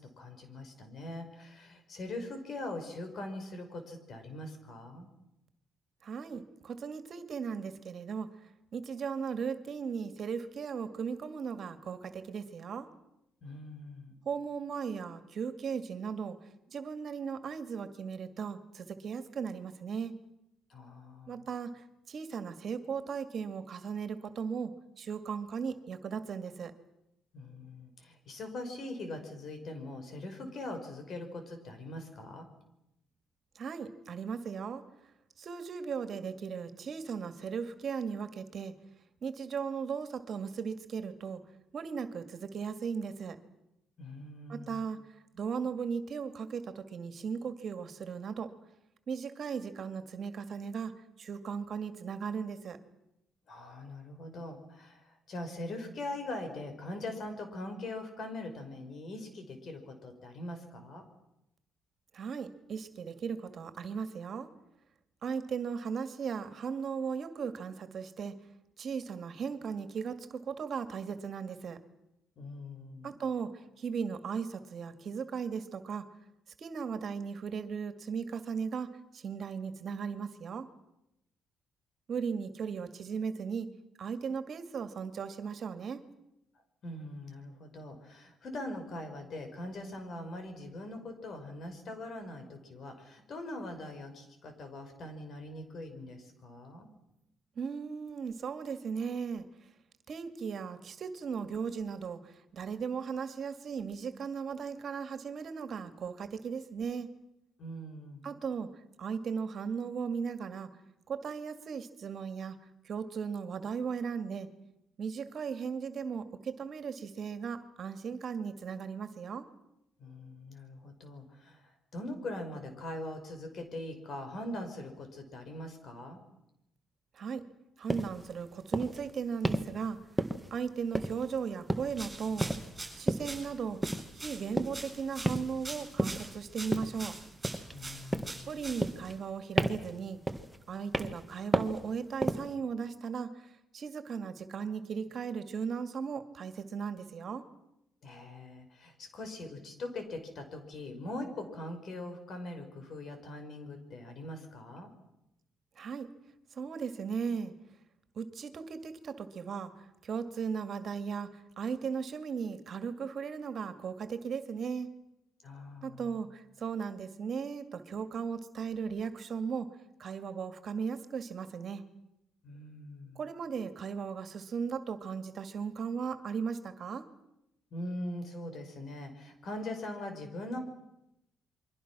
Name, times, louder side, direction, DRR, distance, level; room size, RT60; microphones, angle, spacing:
voice 1, 0.0-5.1 13.4-14.1 20.7-21.4 27.3-32.5 44.0-44.9 53.5-61.0 72.4-73.1 86.8-96.9 107.6-108.3 120.0-126.2 137.7-138.6 148.0-154.9 165.4-166.2 172.4-173.2 177.7-180.6, left 1 dB, 55° left, 7 dB, 5.3 m, -42 dB
voice 2, 6.0-8.3 8.7-12.9 14.3-16.4 16.7-20.2 21.3-26.7 33.6-34.8 35.4-38.7 39.2-41.4 41.7-43.4 44.5-45.0 45.3-48.5 49.1-52.8 62.1-64.5 65.2-68.3 68.8-71.8 73.0-76.0 76.6-80.7 82.1-83.7 84.0-86.0 97.6-99.5 100.1-107.1 108.2-108.7 109.0-110.7 111.1-112.6 112.8-114.5 115.0-119.5 127.1-127.4 127.8-130.0 130.5-132.5 133.0-133.8 134.1-137.2 138.5-140.2 140.7-147.4 155.8-156.1 156.5-157.5 158.2-164.9 165.8-169.7 170.0-171.8 173.2-177.1, right 6 dB, 55° right, 9 dB, 2.1 m, -37 dB
sound 1, 127.9-128.1 128.7-129.0 129.4-129.7 130.2-130.6 131.0-131.4 131.7-132.0 132.4-132.7 133.1-133.4 133.8-134.1 134.6-134.9 135.3-135.6 136.0-136.3 136.7-137.0 137.4-137.8 138.1-138.4 138.8-139.3 139.6-139.9 140.3-140.6 140.9-141.3 141.5-141.8 142.2-142.5, right 1 dB, 5° right, 1.7 m, -32 dB
sound 2, 131.9-139.2, right 2 dB, 20° right, 8.0 m, -44 dB
28.5 x 23.0 x 6.2 m, 0.86 s
cardioid pair, 90°, 0 cm